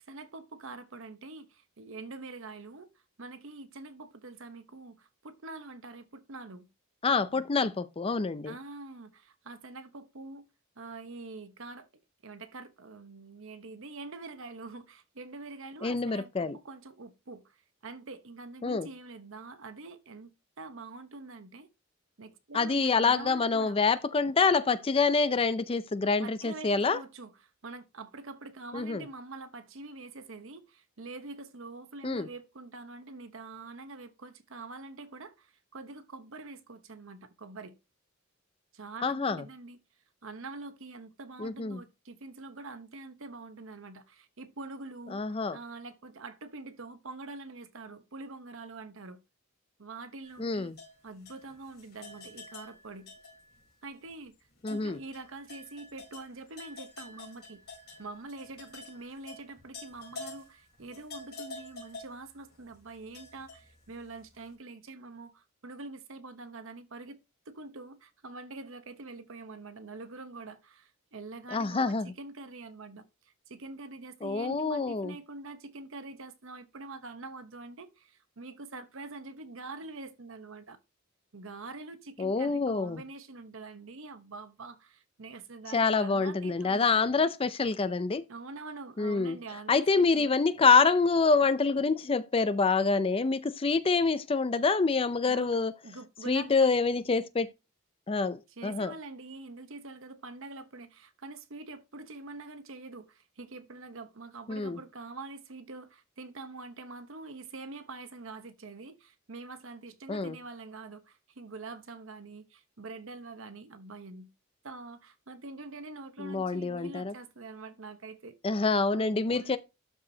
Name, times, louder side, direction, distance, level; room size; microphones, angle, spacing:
voice 1, 0.0-2.9 3.2-6.7 8.5-10.4 10.8-11.9 12.2-17.6 17.8-20.3 20.6-21.7 22.2-23.8 26.2-27.3 27.6-37.8 38.7-39.8 40.2-49.2 49.8-50.7 51.0-53.1 53.8-54.3 54.7-57.6 58.0-67.2 67.5-80.8 81.3-87.3 88.3-90.3 95.3-95.5 95.8-96.7 98.6-114.3 114.6-118.4 118.9-119.6, right 3 dB, 65° right, 1.0 m, -45 dB
voice 2, 7.0-8.5 15.8-16.6 18.6-18.9 22.5-27.0 28.7-29.1 32.0-32.3 39.0-39.4 41.4-41.8 45.1-45.6 50.4-50.8 54.6-55.0 71.5-72.1 74.2-75.1 82.2-83.0 85.7-88.2 89.0-89.4 89.7-95.7 96.3-97.5 98.1-98.9 104.5-104.8 110.1-110.4 116.2-117.1 118.4-119.6, left 4 dB, 25° left, 0.4 m, -26 dB
sound 1, 50.2-53.7 54.0-54.1 54.6-64.2, left 3 dB, 50° left, 3.8 m, -48 dB
12.5 x 4.8 x 2.8 m
head